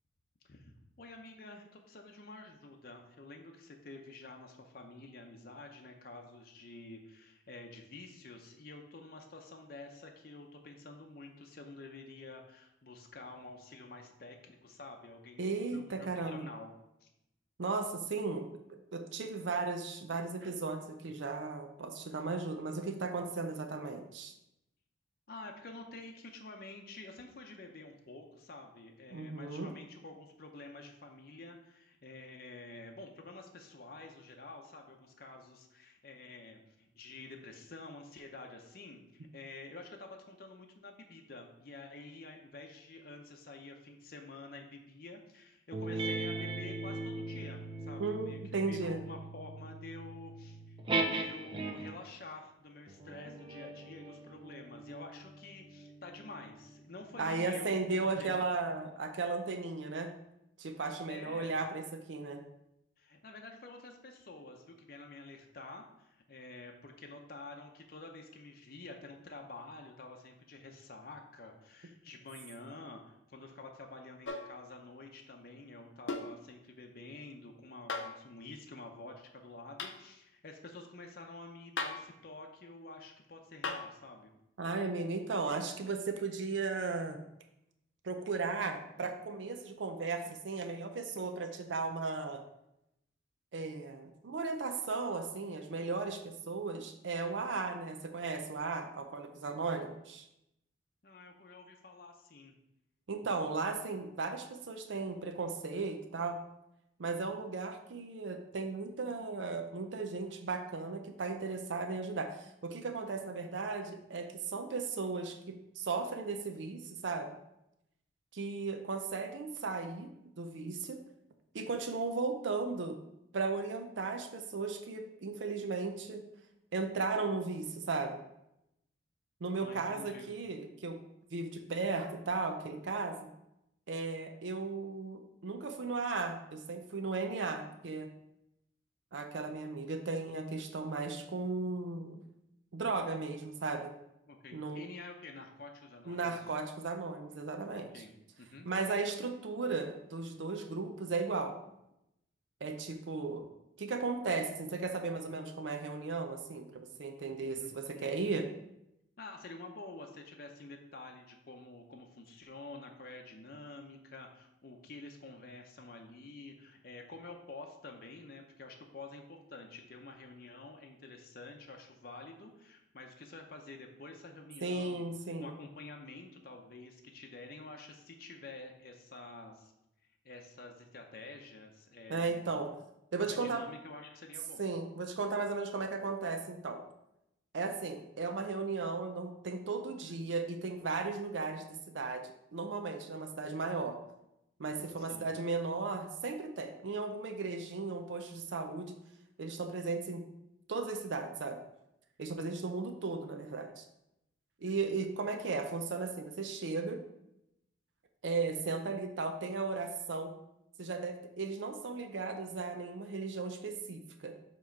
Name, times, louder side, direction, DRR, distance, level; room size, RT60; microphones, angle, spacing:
voice 1, 1.0-15.4 15.7-16.7 17.0-17.1 17.6-17.8 25.3-50.8 51.0-58.4 61.1-61.6 63.0-84.3 101.0-102.6 129.6-130.3 144.3-146.4 147.7-148.1 148.4-148.7 157.6-158.1 159.2-175.1 175.4-179.7 180.2-182.5 183.3-184.7 195.0-195.4, left 3 dB, 50° left, 2 dB, 0.6 m, -49 dB
voice 2, 15.4-16.4 17.6-18.5 18.9-24.3 29.1-29.7 48.0-49.0 57.2-60.1 60.6-62.4 84.6-87.2 88.0-92.4 93.5-100.3 103.1-106.4 107.0-117.3 118.3-120.1 120.4-121.0 121.5-123.0 123.3-126.2 126.7-128.2 129.4-131.0 131.3-133.2 133.9-138.1 139.1-142.2 142.7-143.9 144.5-144.8 146.1-148.0 148.7-151.5 152.6-153.4 153.8-158.5 174.6-175.5 182.1-182.7 183.1-183.6 184.6-186.8 187.5-194.0 194.6-199.0 199.4-200.2 200.7-201.6 202.2-203.9 204.6-207.0 208.2-210.3 210.8-214.3, right 4 dB, 85° right, 6 dB, 0.5 m, -36 dB
sound 1, 45.7-52.1 52.9-57.8, right 2 dB, 25° right, 0.4 m, -39 dB
sound 2, 74.3-74.6 76.1-76.4 77.9-78.2 79.8-80.0 81.8-82.1 83.6-84.0 85.7-85.8, left 3 dB, 90° left, 0.6 m, -37 dB
7.2 x 3.0 x 4.4 m, 0.83 s
head